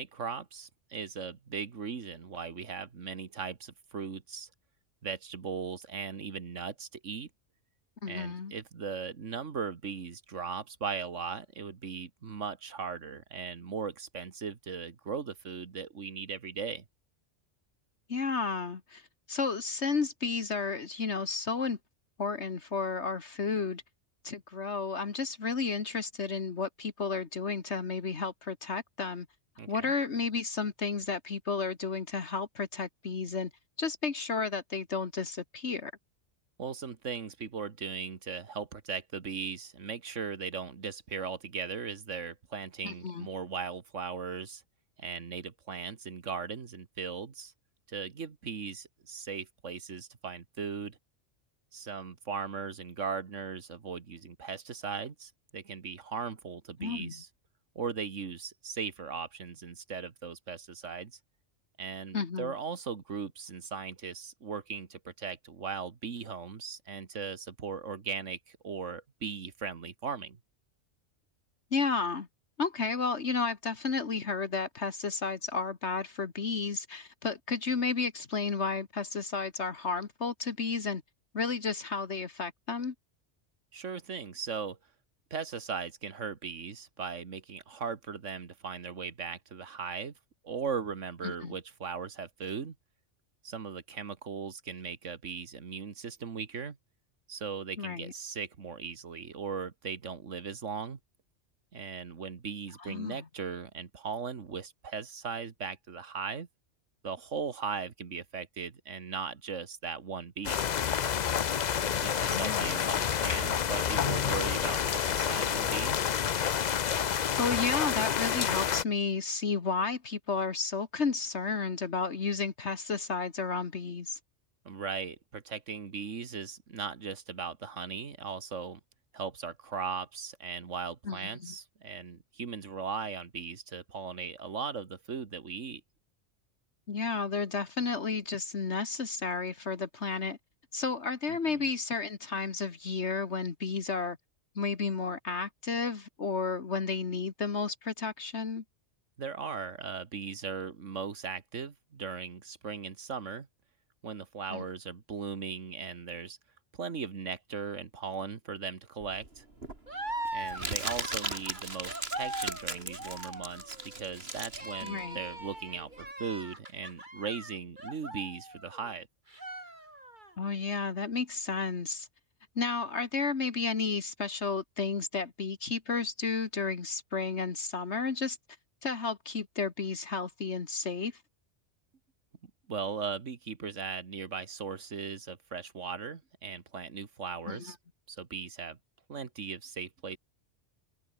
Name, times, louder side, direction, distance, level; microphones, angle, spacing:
voice 1, 0.0-4.5 5.0-7.3 8.1-16.8 29.6-29.9 36.6-44.6 45.0-47.5 47.9-51.0 51.7-57.3 57.8-61.2 61.8-70.4 83.7-84.8 85.3-90.1 90.4-92.8 93.4-96.8 97.3-101.0 101.7-106.5 107.0-110.6 112.0-116.1 124.7-128.8 129.1-135.8 141.3-141.7 149.2-153.5 154.0-156.4 156.8-159.5 160.3-165.9 166.2-169.1 182.4-187.8 188.1-188.8 189.1-190.2, right 6 dB, 90° right, 2.0 m, -38 dB
voice 2, 8.0-8.5 18.1-21.8 22.2-23.8 24.2-29.3 29.7-33.5 33.8-35.9 42.8-43.3 56.8-57.2 62.1-62.5 71.7-72.3 72.6-81.0 81.3-82.9 91.2-91.6 97.8-98.1 102.8-103.2 112.3-112.8 117.1-124.2 131.1-131.5 136.9-140.4 140.7-144.2 144.6-148.6 154.5-154.6 164.8-165.2 170.4-172.1 172.6-178.4 178.8-181.1 187.5-187.7, left 4 dB, 65° left, 1.9 m, -32 dB
sound 1, 110.4-118.8, left 8 dB, 50° left, 0.6 m, -29 dB
Crumpling crinkling, 159.0-166.1, right 2 dB, 55° right, 4.4 m, -38 dB
sound 2, 159.9-168.9 169.3-170.3, right 1 dB, 40° right, 5.3 m, -41 dB
omnidirectional pair, 1.2 m